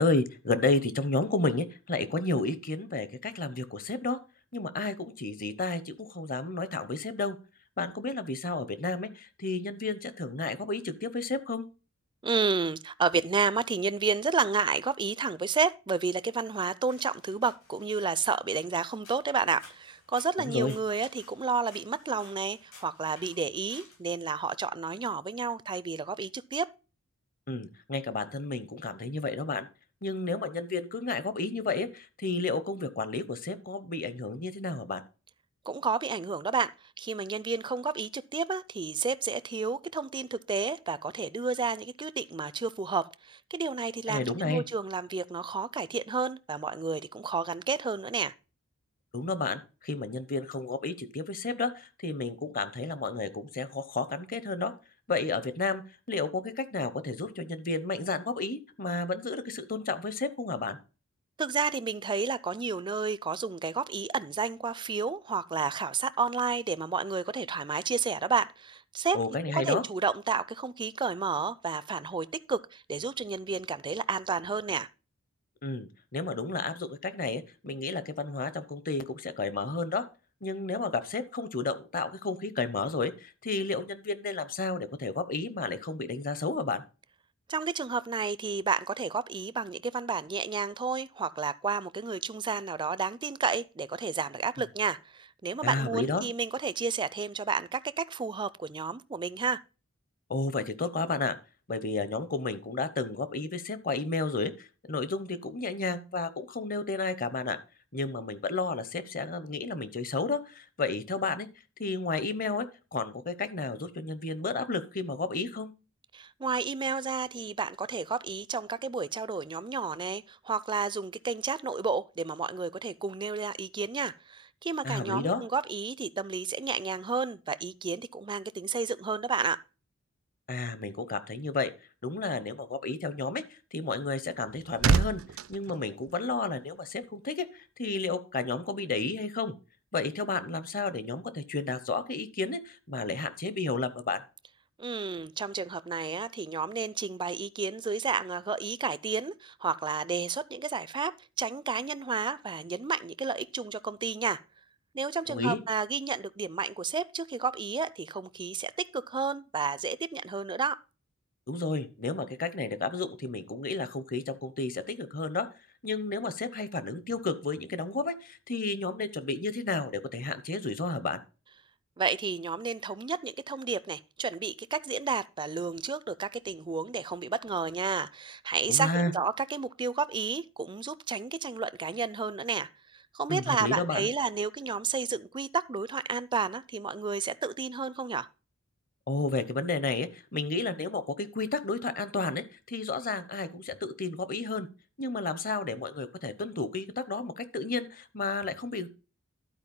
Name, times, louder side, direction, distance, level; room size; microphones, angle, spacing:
voice 1, 0.0-4.2 4.5-7.4 7.8-11.7 20.4-20.7 27.5-29.7 30.0-35.0 44.1-44.6 49.1-54.7 55.1-55.8 56.1-60.8 69.1-69.8 75.6-80.0 80.4-86.8 95.6-96.3 100.3-101.4 101.7-107.6 107.9-111.5 111.8-112.7 112.9-115.7 124.8-125.4 130.5-131.7 132.0-133.4 133.7-135.2 135.5-139.5 139.9-144.2 155.3-155.6 161.5-165.5 165.8-171.2 178.7-179.1 183.3-184.1 189.1-194.7 195.0-198.9, left 3 dB, 45° left, 0.9 m, -32 dB
voice 2, 12.2-26.7 35.7-48.3 61.4-69.2 69.5-74.9 87.5-99.6 116.1-129.6 144.8-154.4 154.9-160.8 172.0-188.3, right 5 dB, 25° right, 0.4 m, -31 dB
sound 1, 16.9-24.5, left 3 dB, 80° left, 5.8 m, -55 dB
sound 2, 134.1-136.8 137.0-137.3, right 5 dB, 80° right, 0.5 m, -29 dB
12.0 x 4.6 x 5.3 m
head